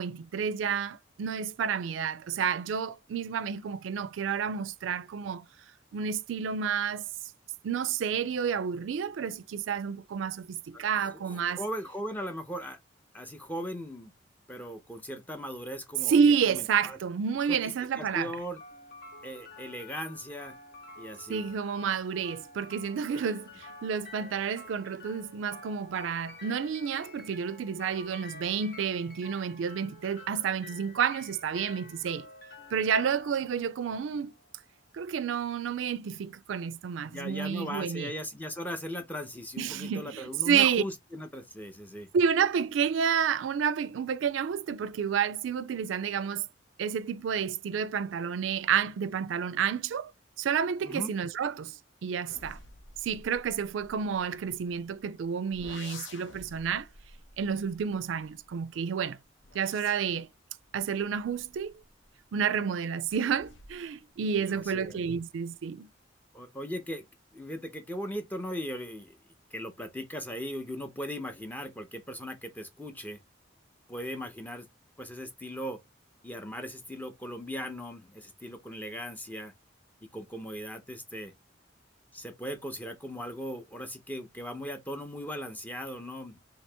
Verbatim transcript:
veintitrés ya no es para mi edad. O sea, yo misma me dije como que no, quiero ahora mostrar como un estilo más, no serio y aburrido, pero sí quizás un poco más sofisticado, como más... Joven, joven a lo mejor, así joven, pero con cierta madurez. Como sí, exacto, muy bien, esa es la palabra. Eh, elegancia y así. Sí, como madurez, porque siento que los, los pantalones con rotos es más como para, no niñas, porque yo lo utilizaba, digo, en los veinte, veintiuno, veintidós, veintitrés, hasta veinticinco años está bien, veintiséis, pero ya luego digo yo como, mmm, creo que no, no me identifico con esto más. Ya, ya no va, sí, ya, ya, ya es hora de hacer la transición, un poquito, la, un, sí. un ajuste, una transición, sí, sí. Sí, una pequeña, una, un pequeño ajuste, porque igual sigo utilizando, digamos, ese tipo de estilo de pantalón, de pantalón ancho, solamente que uh-huh. sin los rotos, y ya está. Sí, creo que ese fue como el crecimiento que tuvo mi estilo personal en los últimos años, como que dije, bueno, ya es hora de hacerle un ajuste, una remodelación, y eso fue lo que hice, sí. Oye, que fíjate que qué bonito, ¿no? Y, y que lo platicas ahí, y uno puede imaginar, cualquier persona que te escuche puede imaginar pues ese estilo y armar ese estilo colombiano, ese estilo con elegancia y con comodidad, este, se puede considerar como algo, ahora sí que, que va muy a tono, muy balanceado, ¿no?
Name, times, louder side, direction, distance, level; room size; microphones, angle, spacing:
voice 1, 0.0-5.5 5.9-7.1 7.6-11.6 16.1-18.3 21.3-32.3 32.7-34.3 34.9-38.1 39.6-40.8 42.1-46.5 46.8-50.1 50.4-51.7 52.0-52.6 53.0-56.9 57.4-59.2 59.5-60.3 60.7-61.8 62.3-65.9, right 7 dB, 80° right, 0.4 m, -30 dB
voice 2, 10.7-12.8 13.1-14.1 14.5-17.0 17.5-17.6 18.0-18.6 19.2-20.6 21.0-21.5 37.0-42.1 50.8-51.1 64.3-65.0 66.3-67.1 67.3-69.2 69.5-73.2 73.9-74.7 75.0-75.8 76.2-79.5 80.0-81.3 82.1-86.4, equal, 10° left, 0.6 m, -38 dB
sound 1, 18.6-34.6, left 2 dB, 55° left, 1.1 m, -49 dB
Woosh sfx synth, 52.3-55.0 55.5-58.6 59.2-62.2 63.1-64.0 64.3-64.9, left 3 dB, 80° left, 0.8 m, -51 dB
2.9 x 2.9 x 3.3 m
head